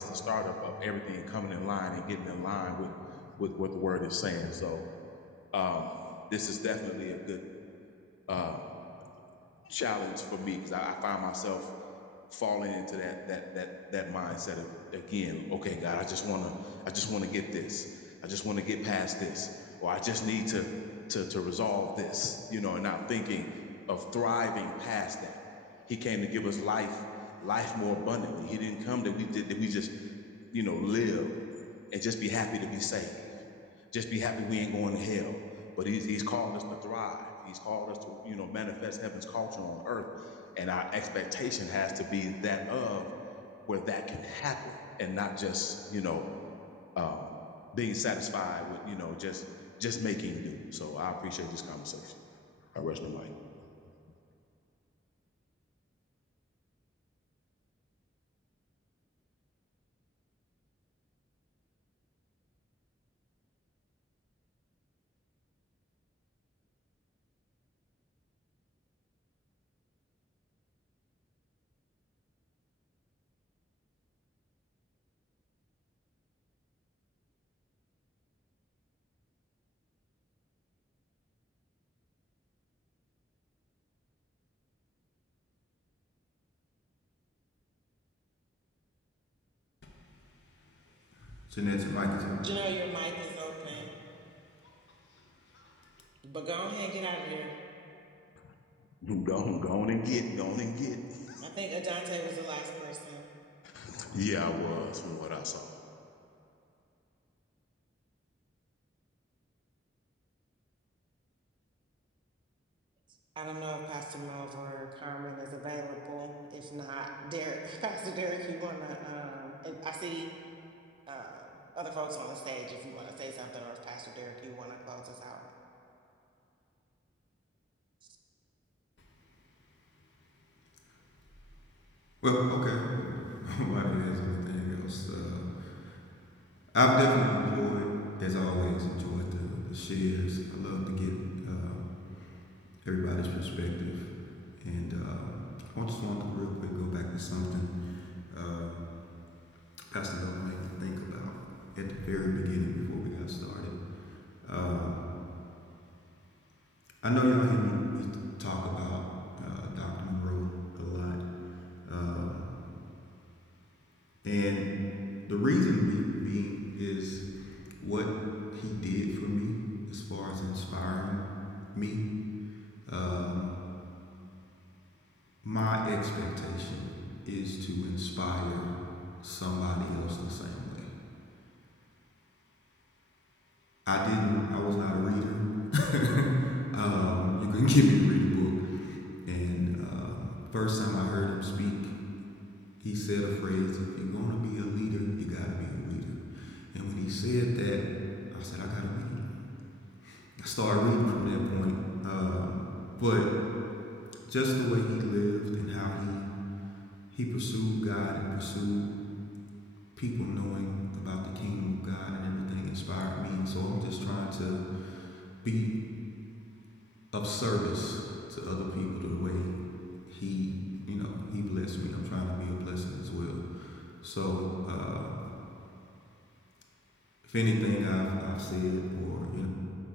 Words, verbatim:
the startup of everything coming in line and getting in line with, with what the word is saying. So um, this is definitely a good uh, challenge for me, because I, I find myself falling into that that that that mindset of, again, okay, God, I just wanna I just wanna get this. I just wanna get past this, or I just need to to to resolve this, you know, and not thinking of thriving past that. He came to give us life, life more abundantly. He didn't come that we did that we just, you know, live and just be happy to be saved. Just be happy we ain't going to hell. But he's he's called us to thrive. He's called us to, you know, manifest heaven's culture on earth. And our expectation has to be that of where that can happen, and not just, you know, um, being satisfied with, you know, just just making do. So I appreciate this conversation. I rest my mic. Jeanette, your mic is open. Janelle, your mic is open. But go ahead and get out of here. Go, go on and get, go on and get. I think Adante was the last person. Yeah, I was, from what I saw. I don't know if Pastor Miles or Carmen is available. If not, Derek, Pastor Derek, you want to, um, I see uh, other folks on the stage if you want to say something, or if Pastor Derek, you want to close us out. Well, okay. Why there's anything else? Uh, I've definitely enjoyed, as always, enjoyed the, the shares. I love to get uh, everybody's perspective. And uh, I just want to real quick go back to something uh, Pastor Love made to think about at the very beginning before we got started. Uh, I know y'all hear me talk about uh, Doctor Monroe a lot. Uh, and the reason being is what he did for me as far as inspiring me. Um, my expectation is to inspire somebody else the same way. I didn't, I was not a reader. um, you couldn't get me to read a book. And uh, first time I heard him speak, he said a phrase, if you're going to be a leader, you got to be a leader. And when he said that, I said, I got to read. I started reading from that point. Uh, but just the way he lived and how he he pursued God and pursued people knowing about the kingdom of God and everything inspired me. And so I'm just trying to be of service to other people the way he, you know, he blessed me. I'm trying to be a blessing as well. So, uh, if anything I've, I've said or, you know,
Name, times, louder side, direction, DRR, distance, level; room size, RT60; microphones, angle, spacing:
voice 1, 0.0-4.8 5.5-5.9 6.3-7.4 8.3-8.6 9.6-11.6 12.3-17.9 18.2-19.5 19.8-20.7 21.1-23.5 23.9-25.4 25.8-27.0 27.4-30.1 30.5-31.3 31.9-33.2 33.9-35.4 35.8-43.1 43.7-46.2 47.0-47.3 47.7-49.4 49.8-52.1 52.7-53.3 99.0-101.5 103.6-105.8, left 5 dB, 85° left, 7 dB, 0.3 m, -34 dB
voice 2, 91.2-92.4 132.2-136.0 136.7-137.9 138.2-141.8 142.1-142.4 142.8-144.1 144.6-145.4 145.7-148.8 149.9-151.3 151.8-153.7 154.1-155.0 157.0-158.1 158.4-159.0 159.4-160.5 160.7-161.2 161.5-162.5 164.2-164.7 165.3-168.1 168.5-169.6 169.9-171.2 171.7-172.0 172.9-173.6 175.4-177.0 177.3-178.7 179.2-180.9 183.9-191.9 192.8-197.8 198.3-199.2 200.0-202.6 203.0-203.3 204.3-206.3 207.1-208.9 210.0-215.8 217.1-219.6 220.1-220.6 220.9-225.2 227.3-229.5, left 1 dB, 65° left, 1 dB, 0.8 m, -31 dB
voice 3, 92.4-93.9 96.2-97.5 101.4-103.3 113.4-120.3 121.1-125.4, right 2 dB, 30° right, 4 dB, 0.4 m, -38 dB
6.0 x 3.6 x 6.0 m, 2.8 s
head